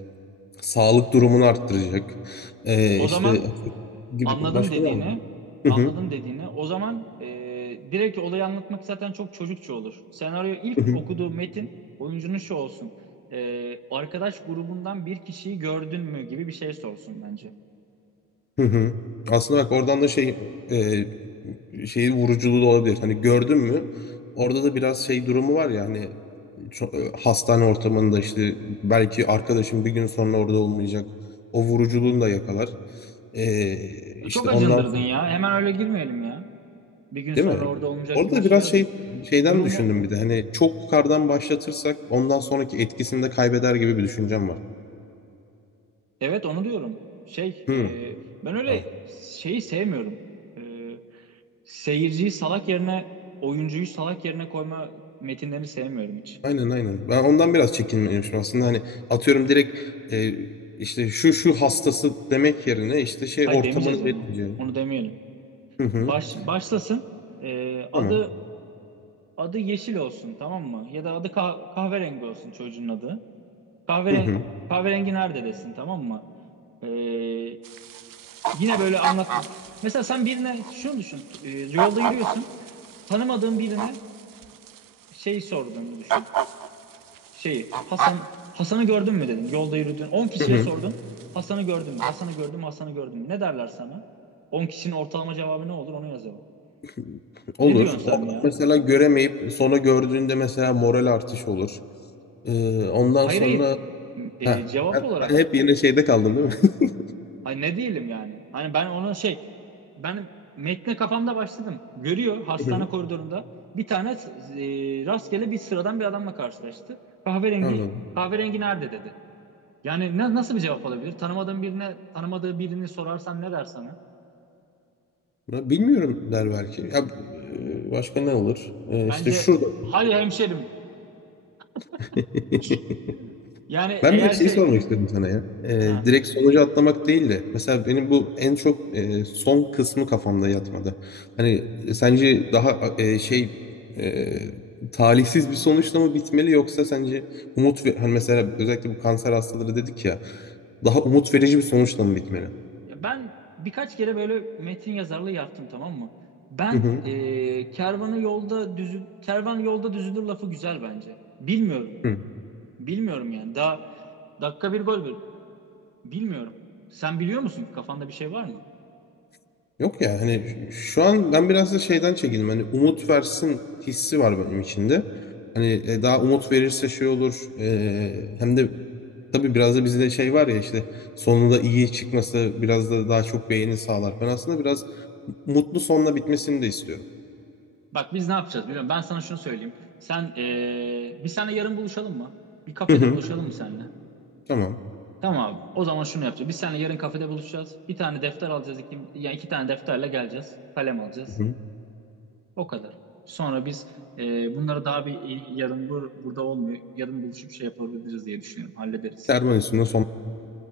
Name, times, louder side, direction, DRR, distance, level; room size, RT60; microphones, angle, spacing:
voice 1, 0.6-3.5 4.1-5.0 5.6-5.9 10.8-11.0 18.6-19.0 19.3-21.1 21.4-23.9 24.4-26.1 26.6-31.1 31.5-32.7 33.3-34.8 37.4-37.7 38.1-38.9 39.1-44.6 47.7-47.9 48.7-48.8 56.4-60.5 60.8-64.6 65.8-66.1 67.9-68.2 74.1-74.4 90.4-90.7 96.8-97.2 97.6-98.2 98.4-101.8 102.4-103.8 104.4-104.6 104.9-105.0 105.3-106.9 112.6-112.9 117.6-117.9 125.5-129.7 132.0-132.8 133.1-133.2 134.0-143.6 144.0-144.5 144.8-147.2 147.6-150.4 150.8-152.5 156.7-157.0 162.0-162.2 169.8-173.6 173.9-175.1 175.5-178.7 179.3-180.8 181.2-184.8 185.5-187.0 192.9-193.2 194.5-194.8 201.4-201.6 209.3-210.0, left 5 dB, 30° left, 11 dB, 0.7 m, -21 dB
voice 2, 3.0-3.5 4.2-5.2 5.7-11.7 12.0-12.9 13.3-17.5 34.2-36.4 37.1-38.9 39.4-39.9 46.2-47.0 47.3-48.2 48.4-50.2 50.6-51.0 51.7-53.1 53.4-56.4 63.5-64.2 64.6-65.2 66.0-67.0 67.4-68.3 69.4-73.2 73.9-74.4 74.7-76.2 76.8-77.6 78.5-79.5 79.8-82.5 83.1-84.0 85.1-86.3 87.3-88.3 88.5-90.9 91.3-94.0 94.5-96.4 97.6-98.5 103.2-103.6 104.2-105.3 107.4-109.4 110.0-110.3 110.6-113.4 113.7-116.8 117.3-117.9 118.2-119.1 119.8-124.0 129.0-129.5 129.9-130.7 132.6-132.8 133.1-133.4 133.7-134.6 135.8-136.0 152.9-153.3 153.6-156.1 156.5-161.1 161.4-161.9 162.8-163.8 164.4-165.2 166.0-166.5 166.9-168.6 187.9-189.7 190.0-192.3 192.8-193.9 195.2-201.4 202.6-202.9 203.3-203.8 204.2-209.3, right 6 dB, 50° right, 11 dB, 0.9 m, -27 dB
sound 1, 77.6-84.8 85.2-85.3 86.1-88.3 89.5-89.6 90.2-90.3 90.7-90.9 91.2-91.4 91.7-92.5, right 11 dB, 75° right, 0.5 m, -28 dB
30.0 x 22.0 x 8.3 m, 2.8 s
wide cardioid pair, 115°, 33 cm